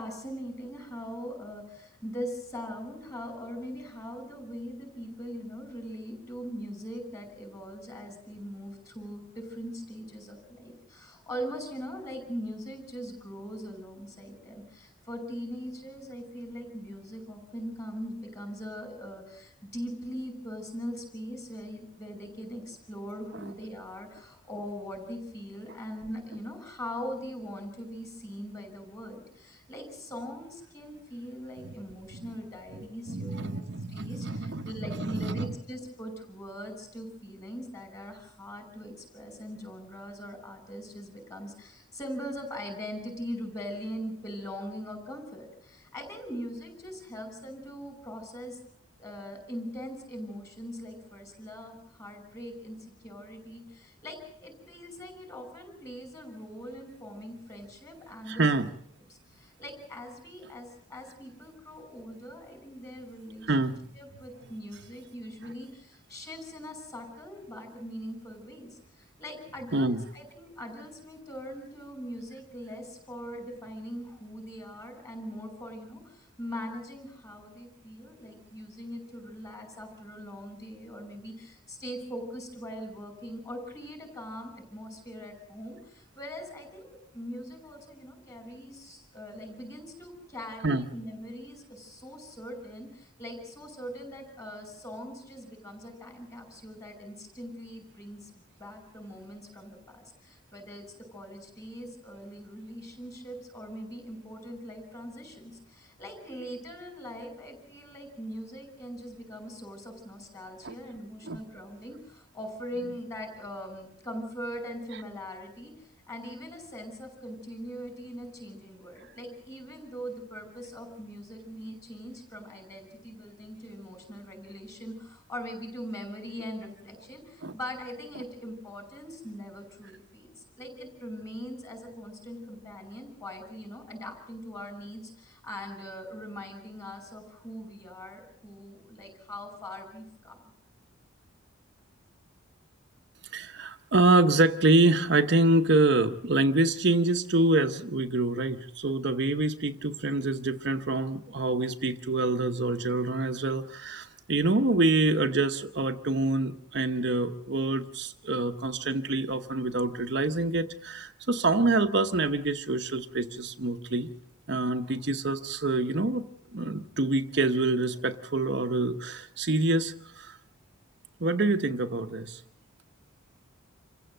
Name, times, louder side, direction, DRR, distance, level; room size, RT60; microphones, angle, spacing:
voice 1, 0.0-48.6 49.0-52.8 53.0-58.6 59.1-100.9 101.1-140.4, equal, 15° left, 5 dB, 6.2 m, -41 dB
voice 2, 33.1-34.7 35.0-35.5 58.3-58.7 63.5-63.8 69.7-70.0 90.6-90.9 110.6-110.7 111.3-111.4 127.4-127.5 143.3-164.1 164.5-166.2 166.5-170.4 171.2-172.4, right 2 dB, 55° right, 6 dB, 0.9 m, -26 dB
27.5 x 15.5 x 7.9 m, 0.71 s
head